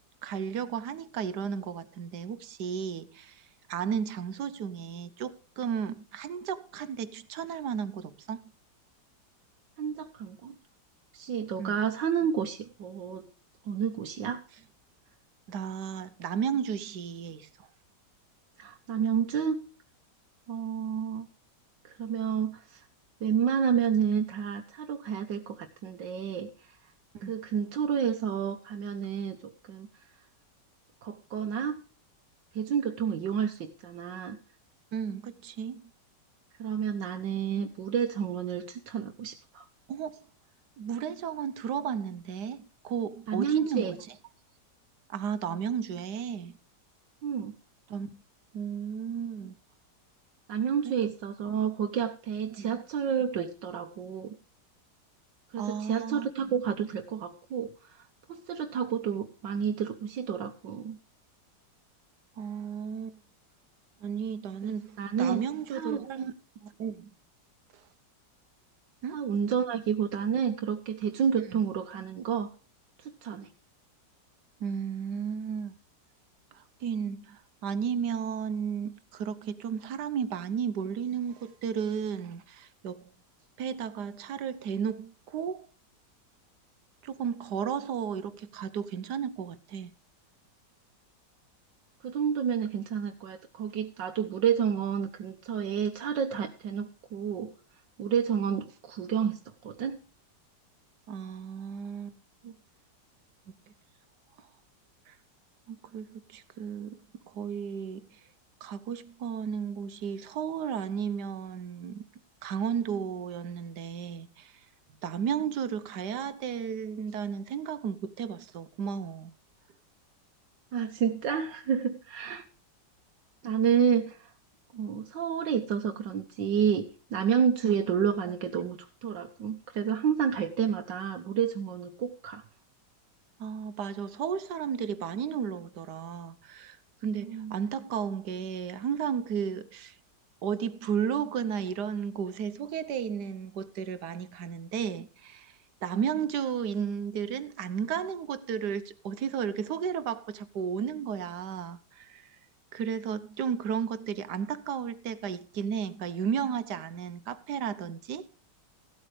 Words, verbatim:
가려고 하니까 이러는 것 같은데 혹시 아는 장소 중에 조금 한적한데 추천할 만한 곳 없어? 한적한 곳? 혹시 응. 너가 사는 곳이 어, 어느 곳이야? 나 남양주시에 있어. 남양주? 어, 그러면 웬만하면은 다 차로 가야 될 것 같은데 응. 그 근처로 해서 가면은 조금 걷거나 대중교통을 이용할 수 있잖아. 응, 그치? 그러면 나는 물의 정원을 추천하고 싶어. 어? 물의 정원 들어봤는데 그거 어디 있는 남양주에 거지? 아, 남양주에. 음, 남, 음, 남양주에 있어서 거기 앞에 음. 지하철도 있더라고. 그래서 아, 지하철을 타고 가도 될 것 같고, 버스를 타고도 많이들 오시더라고. 어, 아니, 그래서 나는 나는 차, 남양주를 살, 어, 응? 차 운전하기보다는 그렇게 응. 대중교통으로 가는 거 추천해. 음, 하긴, 아니면 그렇게 좀 사람이 많이 몰리는 곳들은 옆에다가 차를 대놓고 조금 걸어서 이렇게 가도 괜찮을 것 같아. 그 정도면 괜찮을 거야. 거기 나도 모래정원 근처에 차를 다, 대놓고 모래정원 구경했었거든. 아, 그래서 지금 거의 가고 싶어 하는 곳이 서울 아니면 강원도였는데, 남양주를 가야 된다는 생각은 못 해봤어. 고마워. 아, 진짜? 나는 어, 서울에 있어서 그런지 응. 남양주에 놀러 가는 게 너무 좋더라고. 그래서 항상 갈 때마다 모래정원을 꼭 가. 아, 맞아. 서울 사람들이 많이 놀러 오더라. 근데 음, 안타까운 게 항상 그 어디 블로그나 이런 곳에 소개돼 있는 곳들을 많이 가는데, 남양주인들은 안 가는 곳들을 어디서 이렇게 소개를 받고 자꾸 오는 거야. 그래서 좀 그런 것들이 안타까울 때가 있긴 해. 그러니까 유명하지 않은 카페라든지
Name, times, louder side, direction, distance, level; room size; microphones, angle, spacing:
voice 1, 0.2-3.4 3.7-8.4 11.6-11.7 15.5-17.5 27.1-27.3 34.9-35.9 39.9-40.2 40.8-44.0 45.1-46.6 47.9-48.2 48.5-49.6 50.8-51.0 52.6-52.8 55.6-56.3 62.4-63.2 64.0-66.3 66.6-67.1 69.0-69.2 71.3-71.6 74.6-75.8 76.5-83.1 83.6-85.7 87.0-89.9 101.1-102.2 104.4-104.5 105.1-105.2 105.7-107.0 107.3-108.2 108.6-112.0 112.4-114.5 115.0-119.3 127.6-127.7 133.4-136.8 137.0-139.9 140.4-145.5 145.8-152.3 152.7-158.3, right 7 dB, 70° right, 1.4 m, -33 dB
voice 2, 9.8-10.5 11.1-13.3 13.7-14.4 18.6-19.6 20.5-21.3 21.9-22.9 23.2-26.5 27.2-29.9 31.0-31.8 32.5-34.4 36.6-39.6 43.3-44.0 47.2-47.6 50.5-54.4 55.5-61.0 65.0-65.4 65.7-66.1 69.1-72.5 73.0-73.5 92.0-97.5 98.0-99.4 99.6-100.0 102.4-102.5 120.7-122.4 123.4-124.3 124.7-126.8 127.1-132.4 137.1-137.5, right 7 dB, 85° right, 1.6 m, -30 dB
16.0 x 12.5 x 3.2 m
omnidirectional pair, 1.9 m